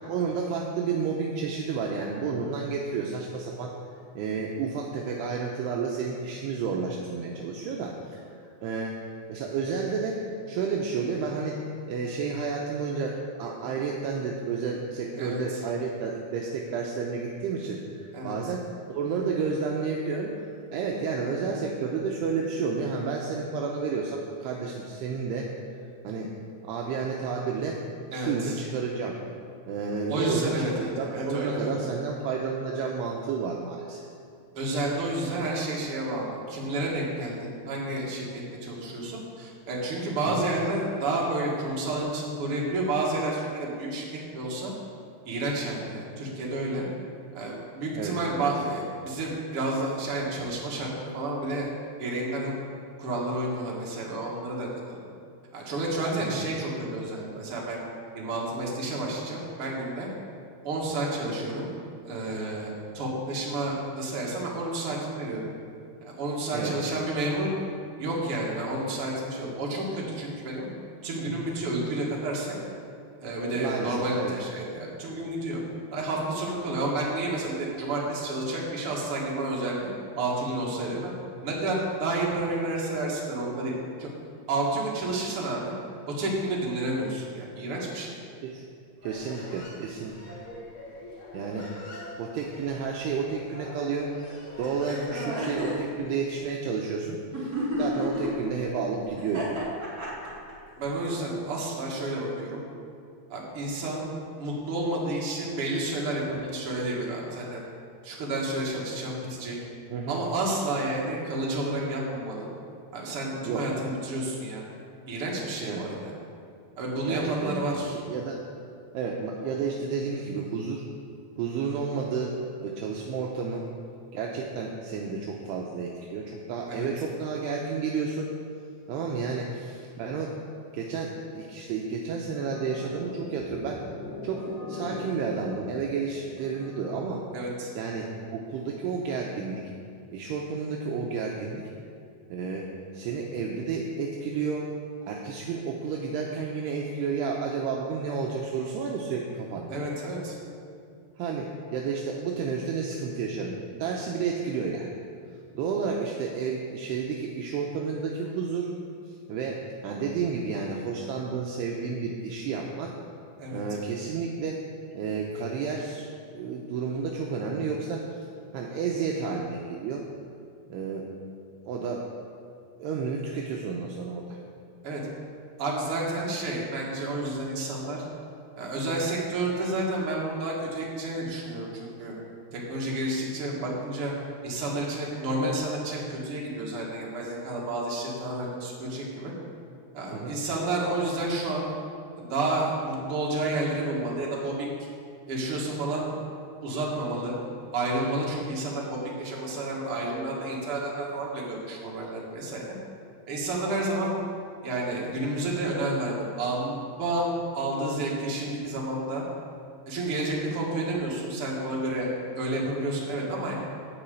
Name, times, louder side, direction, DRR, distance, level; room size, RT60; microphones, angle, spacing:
voice 1, 0.1-3.7 4.2-8.2 8.6-9.0 9.3-11.6 11.9-20.3 20.7-25.5 26.0-26.3 26.6-27.8 28.1-29.1 29.7-34.0 40.3-40.5 47.9-48.5 56.2-56.4 66.5-66.7 71.3-71.4 73.5-74.3 88.4-88.6 89.0-90.2 91.3-91.7 92.2-94.1 94.6-97.5 97.8-99.6 109.9-110.2 113.4-113.7 115.6-115.9 117.1-117.7 117.9-118.4 118.9-120.8 121.4-123.6 124.1-128.3 128.9-130.4 130.7-133.9 134.2-137.2 137.8-139.6 140.1-141.6 142.3-144.7 145.1-149.8 151.2-154.9 155.5-158.7 159.1-162.9 163.5-164.6 164.9-166.1 166.3-168.0 168.5-170.1 170.7-171.1 171.7-172.1 172.8-174.4 190.1-190.4, right 5 dB, 80° right, -1 dB, 2.6 m, -31 dB
voice 2, 15.2-15.6 18.1-18.3 28.1-28.6 30.1-31.8 34.5-38.2 38.6-44.7 45.2-46.8 47.3-51.7 52.0-52.5 53.0-55.0 55.5-57.8 58.1-60.1 60.6-61.7 62.0-65.5 66.0-67.6 68.0-70.7 71.0-72.5 73.2-75.6 75.9-79.9 80.1-81.1 81.4-83.7 84.0-84.1 84.5-85.7 86.1-88.1 94.9-95.1 100.8-102.6 103.3-104.1 104.4-107.6 108.0-109.6 110.1-112.5 112.9-114.6 115.1-116.1 116.8-118.0 126.7-126.9 137.3-137.7 149.7-150.4 163.4-163.6 174.8-175.0 175.6-178.0 178.6-182.1 182.5-184.1 184.4-189.3 189.9-191.7 192.2-194.7 195.3-196.1 196.6-197.3 197.7-202.6 203.3-204.2 204.6-209.2 209.9-213.5, right 2 dB, 50° right, -3 dB, 1.7 m, -30 dB
Human voice, 89.0-96.1, left 1 dB, 45° left, 1.8 m, -45 dB
sound 1, 95.1-95.8 97.3-98.3 99.2-100.5, equal, 30° right, 2.1 m, -31 dB
sound 2, 132.4-137.4, left 2 dB, 75° left, 4.4 m, -40 dB
12.0 x 4.8 x 8.3 m, 2.4 s
omnidirectional pair, 5.0 m